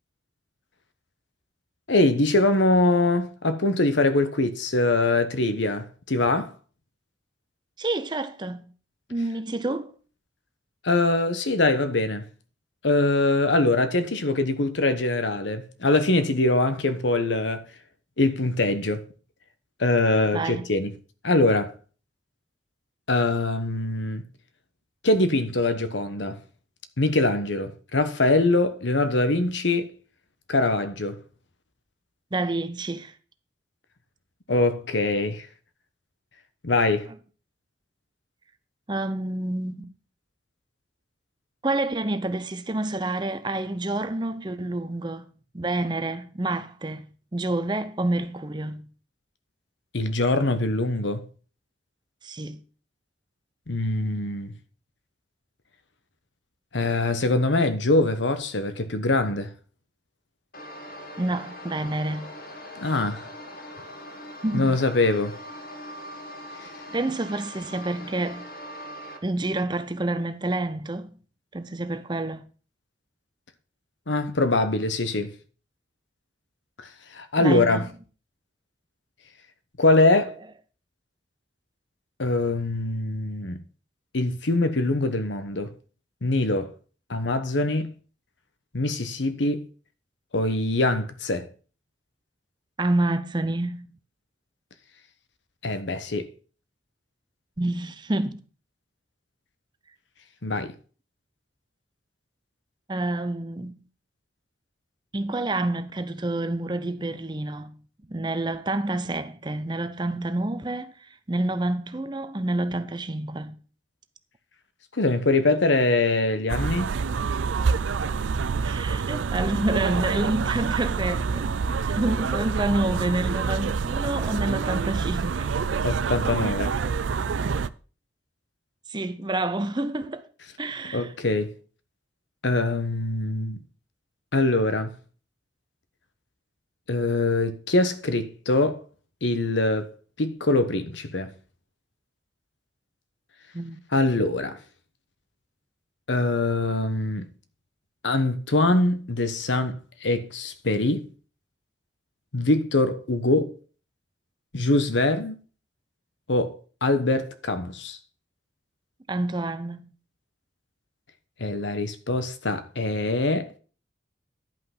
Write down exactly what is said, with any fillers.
Ehi, dicevamo appunto di fare quel quiz, eh, trivia, ti va? Sì, certo. Inizi tu? Eh, sì, dai, va bene. Eh, allora, ti anticipo che è di cultura generale. Alla fine ti dirò anche un po' il, il punteggio, eh, che Vai. ottieni. Allora, ehm, chi ha dipinto la Gioconda? Michelangelo, Raffaello, Leonardo da Vinci, Caravaggio. Da dieci. Ok, vai. Ehm, quale pianeta del Sistema Solare ha il giorno più lungo? Venere, Marte, Giove o Mercurio? Il giorno più lungo? Sì. Mm. Eh, secondo me è Giove forse perché è più grande. No, Venere. Ah, non lo sapevo. Penso forse sia perché gira particolarmente lento. Penso sia per quello. Ah, probabile, sì, sì. Vai te. Allora, qual è ehm, il fiume più lungo del mondo? Nilo, Amazzoni, Mississippi o Yangtze? Amazzoni. Eh beh, sì, vai. Ehm, In quale anno è caduto il muro di Berlino? Nell'ottantasette, nell'ottantanove, nel novantuno o nell'ottantacinque? Scusami, puoi ripetere gli anni? Allora, nell'ottantasette, nell'ottantanove, nel novantuno o nell'ottantacinque? ottantanove. Sì, bravo. Ok. Ehm, allora. Eh, chi ha scritto Il Piccolo Principe? Allora, ehm, Antoine de Saint-Exupéry, Victor Hugo, Jules Verne o Albert Camus? Antoine. E la risposta è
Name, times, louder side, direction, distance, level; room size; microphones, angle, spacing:
voice 1, 1.9-6.5 10.8-12.3 12.8-17.7 18.2-19.0 19.8-20.9 21.2-21.7 23.1-24.2 25.0-26.4 27.0-29.9 30.5-31.2 34.5-35.5 36.6-37.1 49.9-51.3 53.7-54.5 56.7-59.5 62.7-63.3 64.5-65.4 66.6-66.7 74.1-75.3 76.8-77.9 79.8-80.3 82.2-83.6 84.1-85.7 86.2-86.7 87.1-87.9 88.7-89.7 90.3-91.5 95.6-96.3 100.4-100.7 114.9-117.0 125.8-126.7 130.9-131.5 132.4-133.6 134.3-134.9 136.9-138.8 139.2-139.9 140.2-141.3 143.9-144.6 146.1-147.3 148.0-151.1 152.3-153.6 154.5-155.4 156.3-158.0 161.4-163.5, left 2 dB, 80° left, 1.1 m, -23 dB
voice 2, 7.8-8.7 9.1-9.9 20.3-20.6 32.3-33.1 38.9-39.8 41.6-45.3 45.5-48.9 52.2-52.6 54.1-54.4 61.2-62.3 64.4-64.8 66.9-68.4 69.2-71.1 71.5-72.5 77.4-77.9 92.8-93.9 97.6-98.4 102.9-103.8 105.1-107.8 108.1-113.6 118.6-125.5 128.9-130.3 130.6-131.1 143.5-143.8 159.1-159.9, right 2 dB, 25° right, 0.7 m, -28 dB
sound 1, 60.5-69.2, equal, 50° left, 1.8 m, -41 dB
sound 2, 116.5-127.7, right 5 dB, 90° right, 0.4 m, -27 dB
10.5 x 5.7 x 5.9 m
head